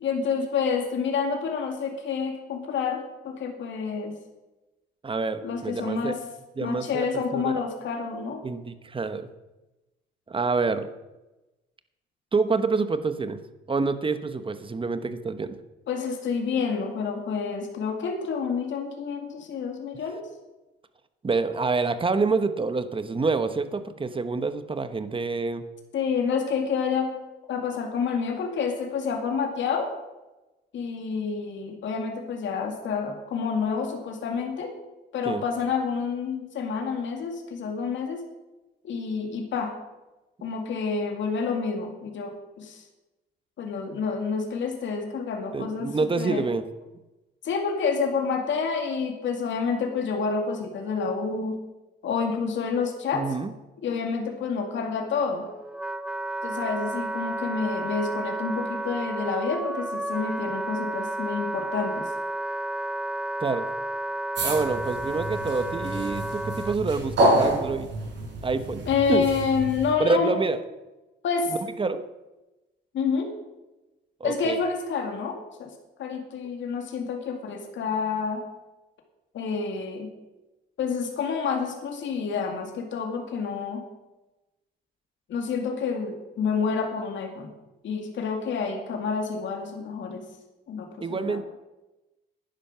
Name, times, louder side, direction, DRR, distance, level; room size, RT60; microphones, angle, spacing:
voice 1, 0.0-4.1 5.4-6.2 6.6-8.4 15.9-20.3 25.9-27.2 27.5-29.9 30.7-34.7 35.1-38.2 38.8-39.7 40.4-42.8 43.6-45.9 46.2-46.4 47.4-51.6 52.0-53.2 53.8-55.5 56.4-62.1 68.9-70.4 71.2-71.5 72.9-73.3 74.2-75.7 76.0-78.5 79.3-80.1 80.8-83.8 85.3-87.5 87.8-90.3 90.7-91.4, left 5 dB, 70° left, 2 dB, 2.3 m, -28 dB
voice 2, 5.0-6.2 6.6-7.1 7.3-7.6 8.4-9.3 10.3-10.9 12.3-13.4 13.7-15.6 21.2-25.6 35.2-35.4 45.5-46.6 53.1-53.5 63.4-63.7 64.4-67.9 68.4-69.2 70.0-70.6 71.8-72.0 74.2-74.6 91.0-91.4, right 4 dB, 25° right, 11 dB, 1.1 m, -27 dB
Wind instrument woodwind instrument, 55.2-66.8, right 1 dB, 5° right, 0.6 m, -32 dB
sound 1, 64.3-69.9, right 1 dB, 65° right, 4.6 m, -28 dB
10.5 x 10.5 x 5.8 m, 1.0 s
cardioid pair, 90°, 20 cm